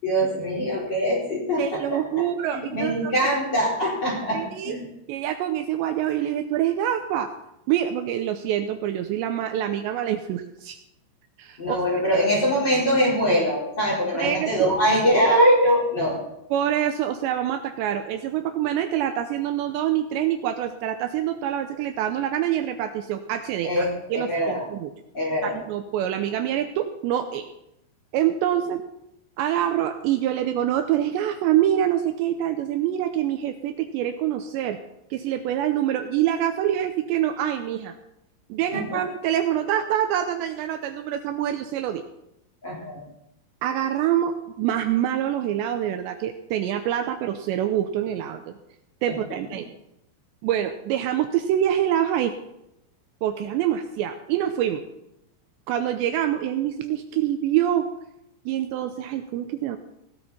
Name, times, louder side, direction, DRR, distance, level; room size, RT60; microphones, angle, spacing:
voice 1, 0.0-4.9 11.6-16.2 23.6-24.6 25.1-25.5 38.7-39.0 42.6-43.0, equal, 25° left, -4 dB, 4.4 m, -23 dB
voice 2, 1.6-3.1 4.3-4.8 5.1-7.3 7.7-10.8 11.4-11.8 14.1-14.7 16.5-24.9 25.4-27.5 28.1-28.8 29.4-34.8 35.1-38.0 38.5-42.0 43.6-48.6 49.0-49.7 50.4-52.3 53.2-54.8 55.7-57.9 58.5-59.8, right 11 dB, 80° right, 8 dB, 2.7 m, -25 dB
18.0 x 13.0 x 4.2 m, 0.84 s
omnidirectional pair, 5.4 m